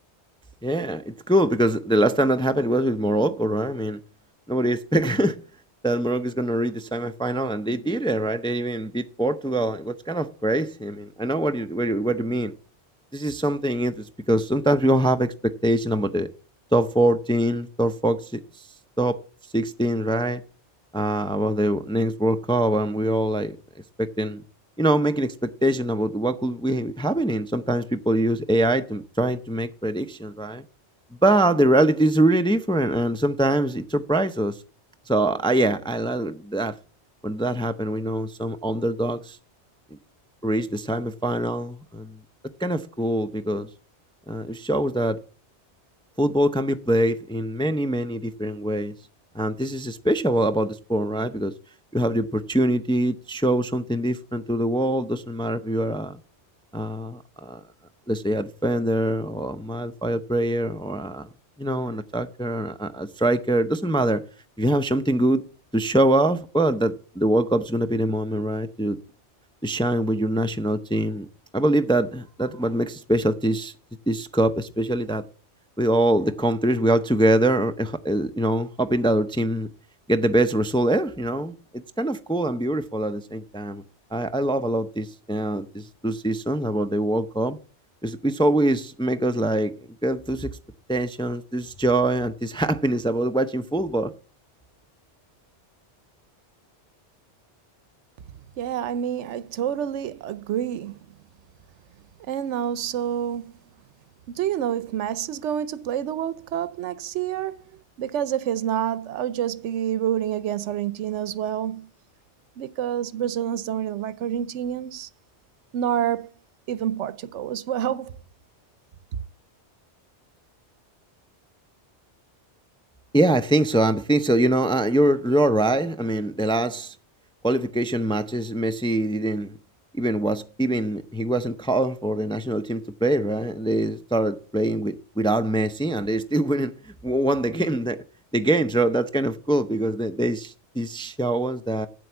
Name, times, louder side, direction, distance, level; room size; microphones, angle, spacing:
voice 1, 0.6-4.0 4.5-5.4 5.8-12.5 13.1-16.3 16.7-18.4 19.0-19.2 19.5-20.4 20.9-23.6 24.0-24.4 24.8-30.6 31.2-34.6 35.1-36.7 37.2-39.4 40.4-42.2 42.6-43.7 44.3-45.2 46.2-48.9 49.3-51.5 51.9-56.2 56.7-57.6 58.1-61.3 61.6-64.2 64.6-65.4 65.7-69.0 69.6-71.3 71.5-73.7 74.1-75.2 75.8-79.7 80.1-83.8 84.1-87.6 88.0-89.7 90.0-90.6 90.9-94.1 123.1-127.0 127.4-129.6 129.9-138.0 138.3-141.9, right 1 dB, 5° left, 0.4 m, -23 dB
voice 2, 98.6-101.0 102.3-103.5 104.3-107.6 108.0-111.9 112.6-115.1 115.7-116.3 116.7-118.1, right 10 dB, 90° right, 1.0 m, -28 dB
8.3 x 7.8 x 7.1 m
omnidirectional pair, 1.2 m